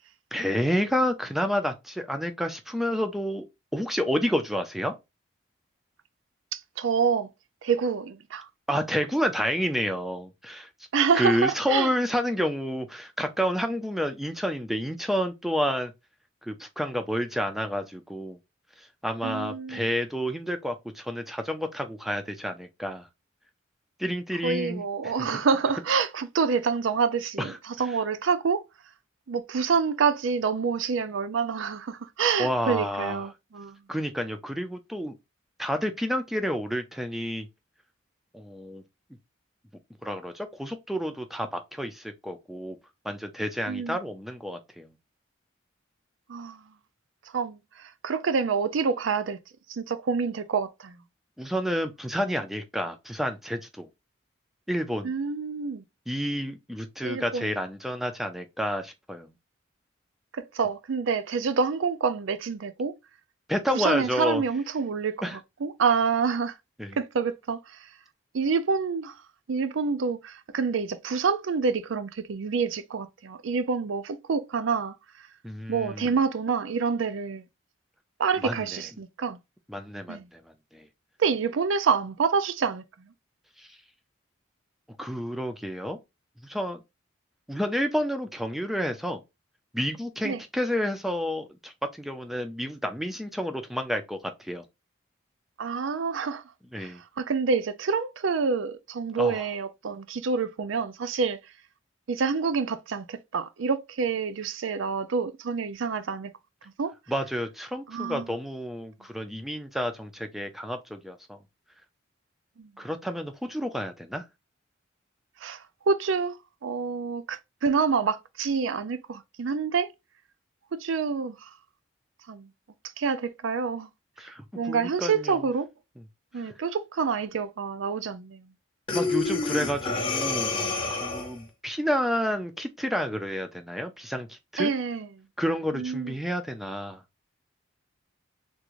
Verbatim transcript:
배가 그나마 낫지 않을까 싶으면서도 혹시 어디 거주하세요? 저 대구입니다. 아, 대구면 다행이네요. 그 서울 사는 경우 가까운 항구면 인천인데 인천 또한 그 북한과 멀지 않아가지고 아마 음, 배도 힘들 것 같고 저는 자전거 타고 가야 되지 않을까. 거의 띠링띠링. 뭐 국토대장정 하듯이 자전거를 타고 뭐 부산까지 넘어오시려면 얼마나 걸릴까요? 와, 와. 그니까요. 그리고 또 다들 피난길에 오를 테니 어, 뭐- 뭐라 그러죠? 고속도로도 다 막혀 있을 거고 완전 대재앙이 음, 따로 없는 것 같아요. 아, 참 그렇게 되면 어디로 가야 될지 진짜 고민될 것 같아요. 우선은 부산이 아닐까. 부산, 제주도, 일본. 음, 이 루트가 제일 일본. 안전하지 않을까 싶어요. 그쵸. 근데 제주도 항공권 매진되고 배 타고 부산에 사람이 가야죠. 엄청 몰릴 것 같고. 아, 네. 그쵸, 그쵸. 일본, 일본도, 근데 이제 부산 분들이 그럼 되게 유리해질 것 같아요. 일본 뭐 후쿠오카나 뭐 음, 대마도나 이런 데를 빠르게 갈 수 맞네. 있으니까. 맞네, 네. 맞네, 맞네. 근데 일본에서 안 받아주지 않을까요? 어, 그러게요. 우선, 우선 일본으로 경유를 해서 미국행 네. 티켓을 해서 저 같은 경우는 미국 난민 신청으로 도망갈 것 같아요. 아, 네. 아, 근데 이제 트럼프 정부의 어, 어떤 기조를 보면 사실 이제 한국인 받지 않겠다. 이렇게 뉴스에 나와도 전혀 이상하지 않을 것 같아서. 맞아요. 트럼프가 아, 너무 그런 이민자 정책에 강압적이어서. 음, 그렇다면 호주로 가야 되나? 호주, 어, 그, 그나마 막지 않을 것 같긴 한데, 호주, 참, 어떻게 해야 될까요? 뭔가 그러니까요. 현실적으로 네, 뾰족한 아이디어가 나오지 않네요. 막 요즘 그래가지고 그 피난 키트라 그래야 되나요? 비상 키트? 네, 그런 거를 음, 준비해야 되나?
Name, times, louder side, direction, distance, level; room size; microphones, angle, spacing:
voice 1, 0.3-3.4 3.7-4.9 8.7-10.7 11.1-15.9 16.4-18.4 19.0-23.0 24.0-25.1 27.4-27.5 32.4-33.3 33.9-35.1 35.6-37.5 38.3-38.8 40.0-42.8 43.0-44.9 51.4-53.9 54.7-55.1 56.1-59.3 63.5-64.4 65.2-65.4 66.8-67.0 75.4-76.1 78.4-78.8 79.7-80.4 80.7-80.8 83.6-83.7 85.0-86.0 86.4-86.8 87.5-89.2 89.7-94.6 96.7-97.0 99.2-99.5 107.1-111.4 112.8-114.2 124.2-125.4 126.5-126.6 128.9-130.5 131.0-134.7 135.4-137.0, equal, ahead, 0.4 m, -30 dB
voice 2, 6.5-7.3 7.6-8.5 10.9-11.9 19.2-19.8 24.4-28.6 29.3-33.8 43.7-44.0 46.3-46.6 47.3-49.4 49.7-51.0 55.0-55.8 57.0-57.5 60.3-62.9 63.7-66.5 67.0-67.9 68.3-69.2 69.5-74.9 75.7-77.5 78.2-79.4 80.1-80.3 81.2-83.1 90.2-90.4 95.6-96.4 96.8-101.4 102.1-106.3 106.8-106.9 107.9-108.3 112.6-112.7 115.4-116.4 116.6-119.9 120.7-121.5 122.3-122.5 123.0-123.9 124.6-125.7 126.3-128.5 134.6-135.2 135.7-136.1, right 5 dB, 75° right, 0.4 m, -27 dB
Breathing, 128.9-131.4, left 4 dB, 25° left, 0.8 m, -28 dB
3.6 x 2.5 x 3.0 m
head